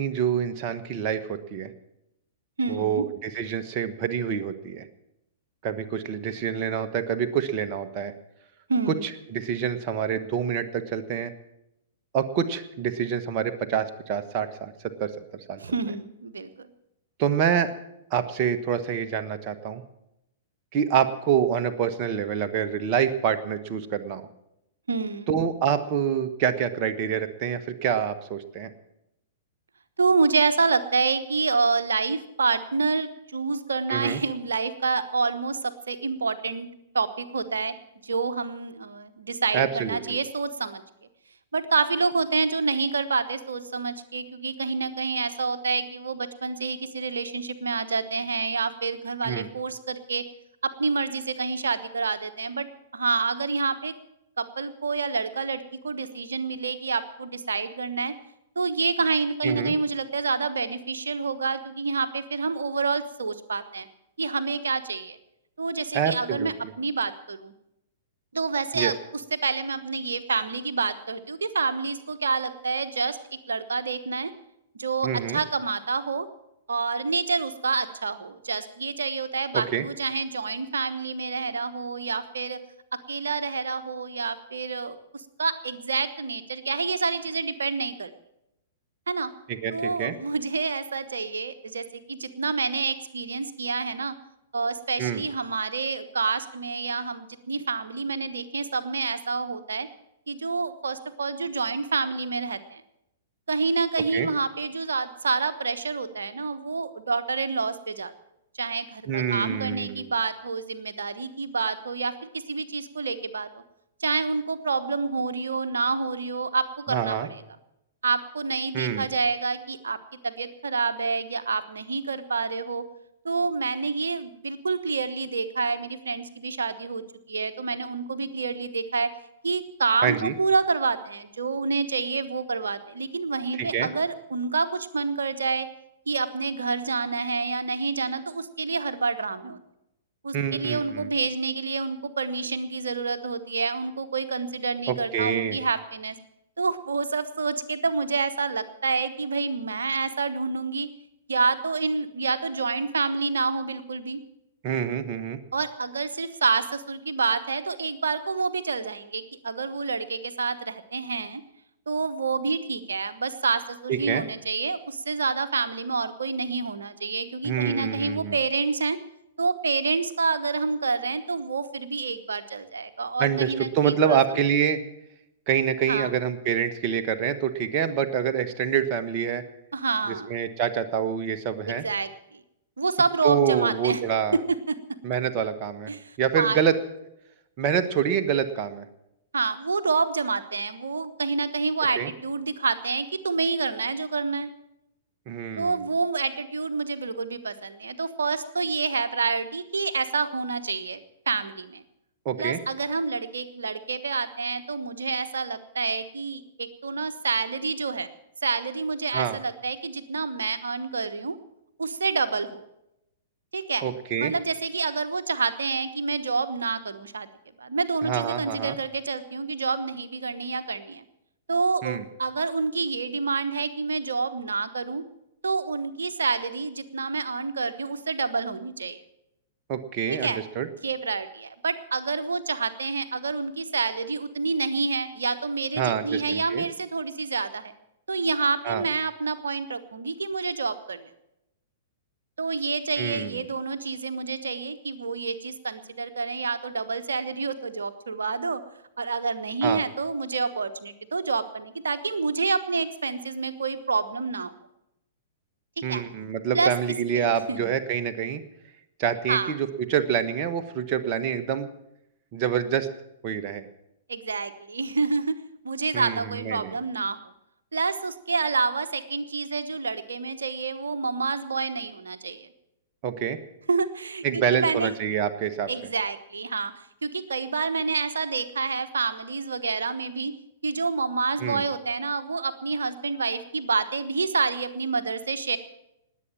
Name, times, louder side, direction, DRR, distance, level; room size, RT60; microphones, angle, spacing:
voice 1, 0.0-1.7 2.7-4.9 5.6-8.1 8.9-11.3 12.1-15.1 15.5-15.6 17.2-17.7 18.1-19.8 20.7-24.2 25.3-28.7 33.9-34.2 39.5-40.2 49.2-49.5 59.4-59.7 65.9-66.5 68.7-68.9 75.0-75.4 79.5-79.8 89.5-90.1 95.0-95.2 104.1-104.3 109.1-110.1 116.9-117.3 118.7-119.1 130.0-130.3 133.6-133.9 140.3-141.1 144.9-145.6 154.6-155.4 163.9-164.2 167.4-168.4 173.2-174.8 175.5-179.4 180.1-181.8 183.2-184.4 185.0-185.9 186.2-186.8 187.6-188.8 192.0-192.1 195.3-195.8 202.2-202.6 209.1-209.4 213.8-214.3 218.0-218.8 221.8-222.0 229.7-230.7 235.8-236.6 238.6-238.9 243.0-243.4 249.6-249.8 255.8-258.4 259.0-261.7 262.3-262.9 263.2-263.6 265.9-266.7 273.0-273.4 274.2-275.7 281.4-281.6, right 8 dB, 35° right, 8 dB, 1.3 m, -26 dB
voice 2, 2.6-3.0 8.7-9.1 15.6-16.7 24.9-25.3 30.0-36.7 36.9-37.8 38.0-40.8 41.5-50.2 50.6-52.7 52.9-53.9 54.4-58.1 58.6-63.9 64.2-65.2 65.6-67.5 68.3-73.2 73.5-74.3 74.7-76.3 76.7-82.6 83.1-88.1 89.1-89.3 89.7-94.1 94.5-99.9 100.3-102.8 103.5-108.1 108.6-113.5 114.0-117.4 118.0-120.0 120.2-122.8 123.2-129.1 129.4-135.7 136.1-139.6 140.2-146.2 146.6-150.9 151.3-154.2 155.5-161.4 161.9-169.0 169.4-174.4 175.9-176.1 179.7-180.3 181.7-182.4 182.8-184.0 184.3-184.8 185.9-186.6 189.3-194.5 195.6-201.0 201.3-201.8 202.4-208.1 208.4-211.4 211.8-212.6 213.5-213.8 214.2-217.3 217.6-221.0 221.5-225.0 225.4-229.0 230.1-230.4 230.8-237.7 238.1-241.1 242.4-248.6 249.0-254.5 255.8-256.0 256.5-257.7 259.3-259.5 264.1-265.4 265.6-267.2 267.7-272.5 273.7-274.9 275.7-276.7 277.0-280.3 280.6-285.6, right 4 dB, 70° right, 11 dB, 1.1 m, -28 dB
19.5 x 8.4 x 7.4 m, 0.85 s
figure-of-eight pair, 110°, 0 cm